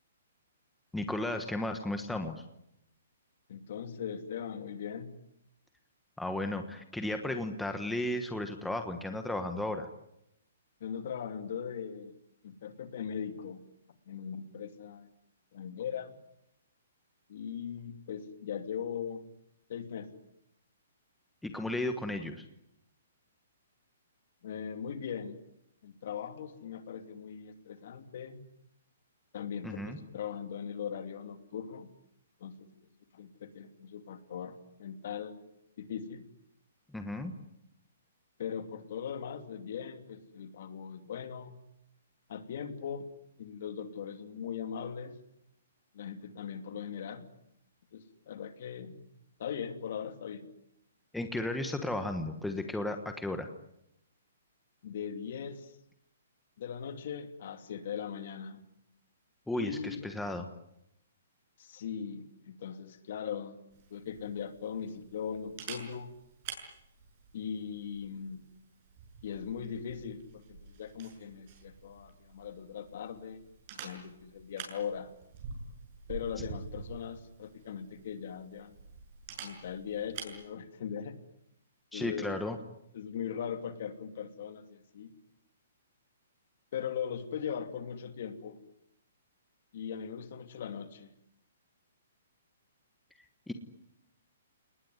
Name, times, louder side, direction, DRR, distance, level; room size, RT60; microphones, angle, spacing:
voice 1, 0.9-2.4 6.2-9.9 21.4-22.4 29.6-30.0 36.9-37.3 51.1-53.5 59.5-60.5 81.9-82.6 93.5-93.6, left 1 dB, ahead, 6 dB, 1.3 m, -34 dB
voice 2, 3.5-5.1 10.8-12.2 12.4-13.6 14.1-15.1 15.5-16.2 17.3-19.3 19.7-20.2 24.4-25.4 25.8-28.4 29.3-31.9 32.4-32.7 33.1-35.4 35.8-36.2 38.4-41.5 42.3-43.1 43.4-45.1 45.9-47.2 47.9-49.0 49.4-50.5 54.8-55.8 56.6-58.6 59.5-60.0 61.6-63.6 63.9-66.1 67.3-68.4 69.2-73.4 73.8-75.1 76.1-78.8 79.4-81.1 81.9-82.4 82.9-85.1 86.7-88.6 89.7-91.1, left 7 dB, 50° left, 9 dB, 2.8 m, -39 dB
Camera, 63.7-80.4, right 5 dB, 30° right, 7.2 m, -48 dB
29.5 x 20.0 x 9.7 m, 0.82 s
hypercardioid pair, 170°, 0 cm